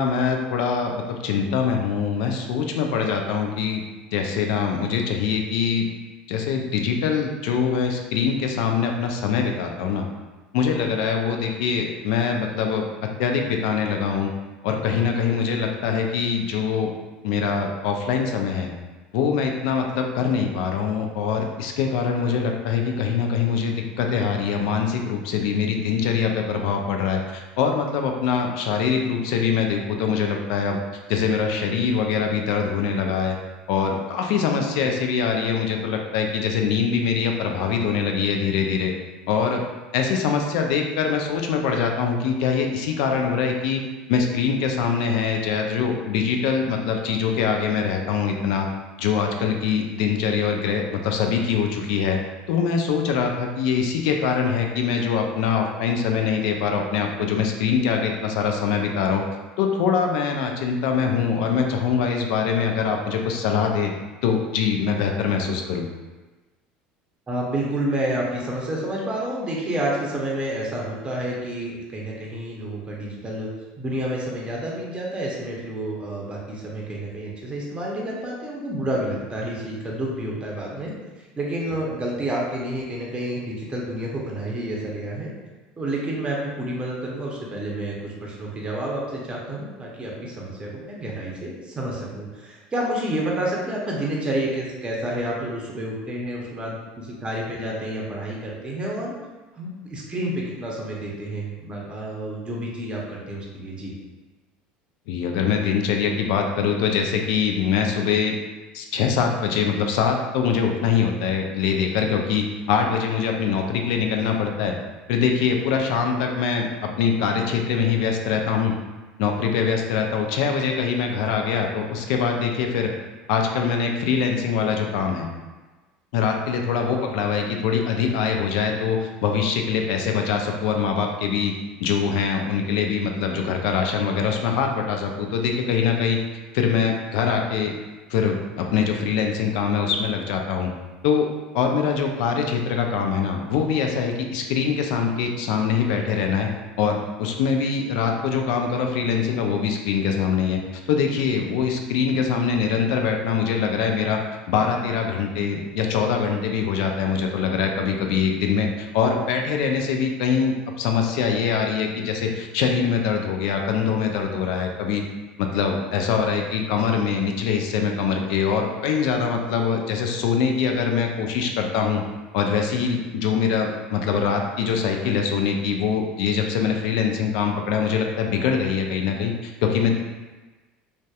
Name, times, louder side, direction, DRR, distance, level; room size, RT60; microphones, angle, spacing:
voice 1, 0.0-3.8 4.1-5.9 6.3-10.1 10.5-12.9 13.2-14.3 14.6-16.9 17.2-18.7 19.1-30.8 31.1-33.4 33.7-38.9 39.3-39.6 39.9-43.8 44.1-48.7 49.0-52.2 52.5-59.2 59.6-63.9 64.2-65.9 105.1-108.3 108.7-114.7 115.1-116.6 117.0-118.7 119.2-122.9 123.3-125.3 126.1-131.5 131.8-136.2 136.5-137.7 138.1-140.7 141.0-141.3 141.5-146.5 146.8-150.6 150.9-154.2 154.5-165.0 165.4-172.0 172.3-180.0, left 6 dB, 75° left, 3 dB, 0.3 m, -23 dB
voice 2, 67.3-73.5 73.8-80.9 81.4-85.3 85.8-99.1 99.5-103.9 127.0-127.1, right 1 dB, 25° right, -3 dB, 0.6 m, -29 dB
2.6 x 2.1 x 2.3 m, 1.2 s
supercardioid pair, 100°, 4 cm